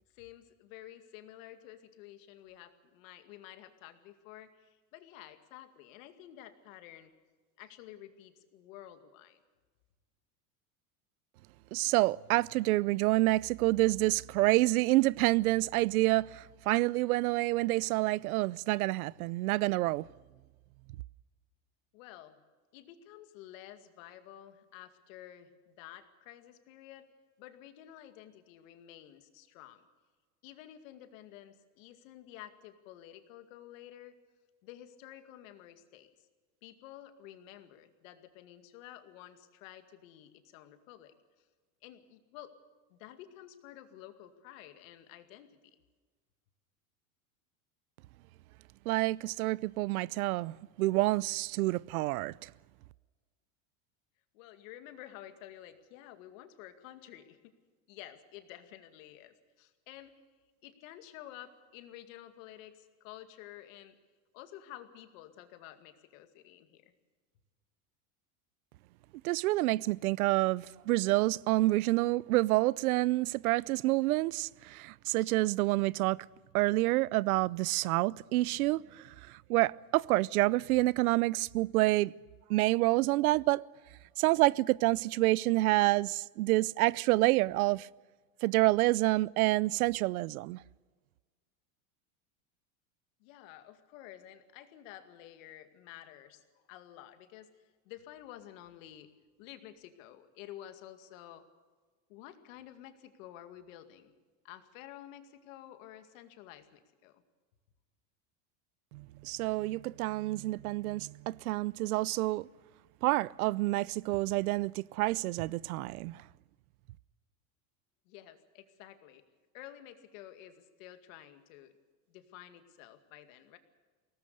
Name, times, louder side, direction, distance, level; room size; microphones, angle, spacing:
voice 1, 0.1-7.1 7.6-9.4 21.9-22.4 22.7-27.1 27.4-29.9 30.4-34.1 34.6-36.1 36.6-41.4 41.8-42.6 42.9-45.6 54.3-57.5 57.9-60.2 60.6-64.0 64.3-66.9 93.2-97.5 97.9-99.1 99.4-101.4 102.1-104.1 104.4-107.2 118.1-119.2 119.5-121.8 122.1-123.6, left 12 dB, 65° left, 2.3 m, -51 dB
voice 2, 11.7-20.1 48.9-52.5 69.2-76.3 76.5-82.1 82.5-83.6 84.2-87.9 88.4-90.6 108.9-112.5 113.0-116.2, right 19 dB, 85° right, 0.6 m, -28 dB
22.5 x 18.5 x 6.7 m
supercardioid pair, 145°, 42 cm